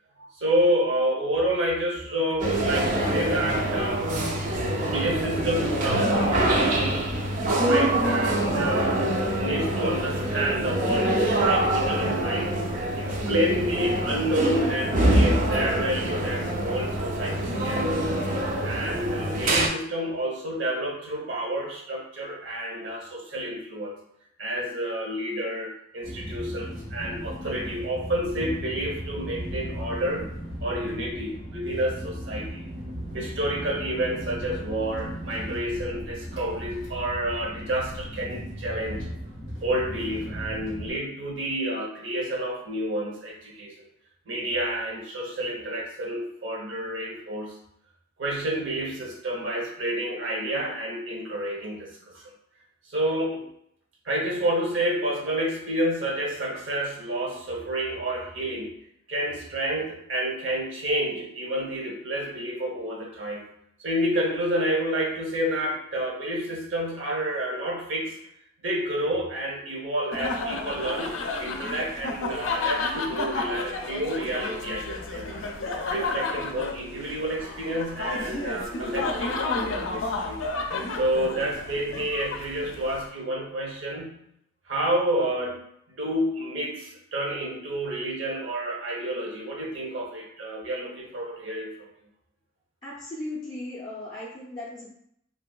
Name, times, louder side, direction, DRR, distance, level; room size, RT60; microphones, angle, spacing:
voice 1, 0.2-4.1 4.8-7.1 7.6-9.0 9.4-12.6 13.0-18.1 18.6-24.0 24.4-30.3 30.6-32.6 33.1-39.1 39.6-43.9 44.3-47.6 48.2-52.2 52.9-53.5 54.0-58.8 59.1-63.5 63.8-68.2 68.6-75.4 75.9-80.5 81.0-84.2 84.7-85.6 86.0-91.9, right 1 dB, 70° right, -2 dB, 0.8 m, -29 dB
sound 1, 2.4-19.7, right 1 dB, 40° right, 0.4 m, -25 dB
sound 2, 26.0-40.9, equal, 90° right, 1.2 m, -36 dB
sound 3, 70.1-83.0, left 3 dB, 80° left, 0.4 m, -32 dB
voice 2, 92.8-94.9, left 2 dB, 25° left, -7 dB, 0.4 m, -37 dB
3.2 x 2.6 x 2.2 m, 0.72 s
head